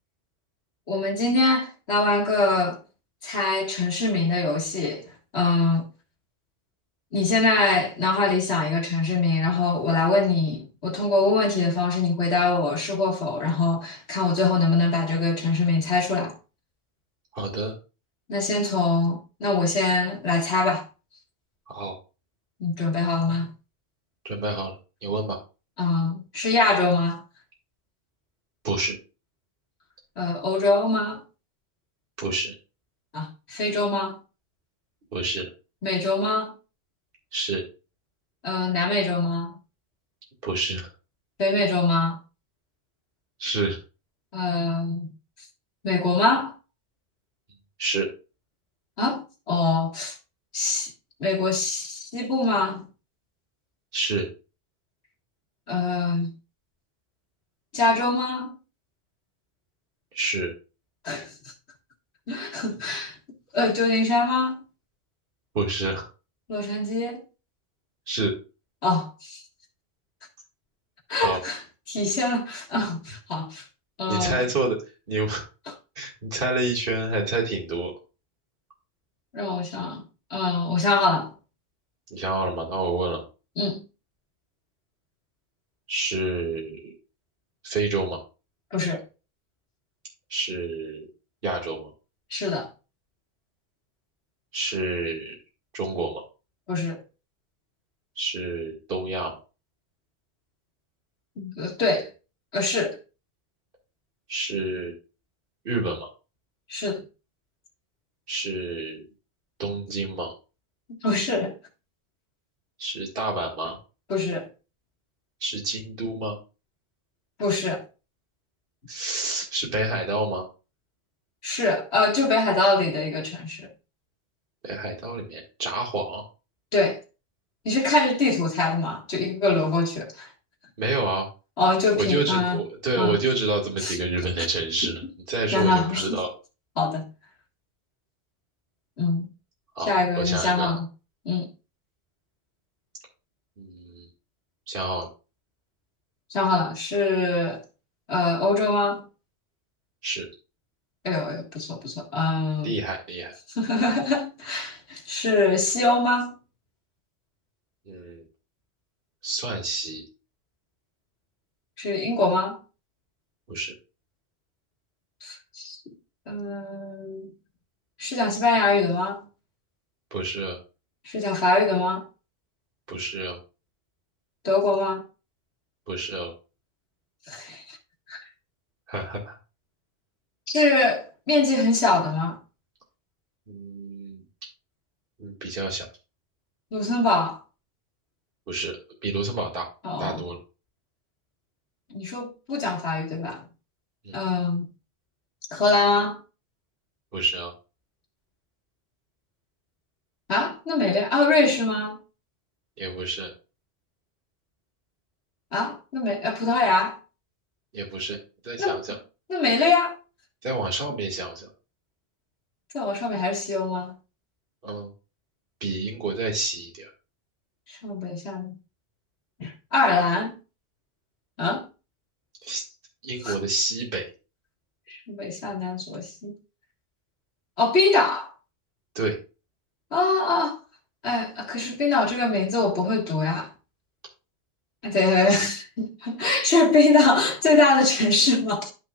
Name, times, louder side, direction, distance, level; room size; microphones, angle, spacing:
voice 1, 0.9-2.8 3.2-5.9 7.1-16.3 18.3-20.8 22.6-23.5 25.8-27.2 30.2-31.2 33.1-34.2 35.8-36.5 38.4-39.5 41.4-42.2 44.3-45.1 45.8-46.5 49.0-50.2 50.5-50.9 51.2-52.8 55.7-56.3 57.7-58.6 61.0-61.5 62.3-63.2 63.5-64.6 66.5-67.2 68.8-69.4 71.1-71.6 71.9-73.6 74.0-74.4 79.3-80.0 80.3-81.3 83.6-83.8 88.7-89.0 92.3-92.7 96.7-97.0 101.4-102.1 102.5-103.0 106.7-107.0 110.9-111.6 114.1-114.5 117.4-117.8 121.4-123.7 126.7-127.0 127.7-130.3 131.6-132.6 133.0-133.2 133.8-134.0 135.5-136.2 136.8-137.1 139.0-139.3 139.9-140.9 141.3-141.5 146.3-147.6 148.1-149.1 151.0-152.8 153.6-156.3 161.8-162.6 165.2-165.8 166.3-167.3 168.0-169.3 171.0-172.0 174.4-175.0 177.3-177.8 178.1-178.3 180.5-182.4 186.7-187.4 189.8-190.2 191.9-193.4 194.1-194.6 195.5-196.2 200.3-202.0 205.5-207.0 208.6-208.8 209.3-210.0 212.7-213.9 217.7-218.6 219.4-220.4 221.4-221.7 223.2-223.4 224.9-226.3 227.6-228.3 229.9-230.6 231.0-233.5 234.8-238.7, left 3 dB, 80° left, 2.1 m, -23 dB
voice 2, 17.3-17.7 21.7-22.0 24.2-24.8 25.0-25.4 28.6-29.0 32.2-32.5 35.1-35.5 37.3-37.6 40.4-40.9 43.4-43.8 47.8-48.1 53.9-54.3 60.1-60.5 65.5-66.0 68.1-68.3 71.2-71.4 74.1-74.8 75.1-75.4 76.0-77.9 82.1-83.2 85.9-86.9 87.6-88.2 90.3-91.1 91.4-91.9 94.5-95.4 95.7-96.2 98.2-99.3 104.3-104.9 105.6-106.1 108.3-109.1 109.6-110.3 112.8-113.8 115.4-116.4 118.9-120.4 124.6-126.2 130.8-131.3 132.0-136.3 139.8-140.7 143.6-144.1 144.7-145.1 150.0-150.3 152.6-153.3 157.9-158.3 159.2-160.0 163.5-163.7 170.1-170.6 172.9-173.4 175.9-176.3 178.9-179.4 183.5-184.2 185.2-185.9 188.5-188.8 189.0-189.7 190.0-190.4 194.0-194.2 197.1-197.5 202.8-203.3 207.7-209.0 210.4-211.5 214.6-214.9 215.6-216.9 222.4-222.6 223.0-224.1 228.9-229.2 235.3-235.4, right 2 dB, 60° right, 2.3 m, -28 dB
12.0 x 5.9 x 2.4 m
omnidirectional pair, 1.1 m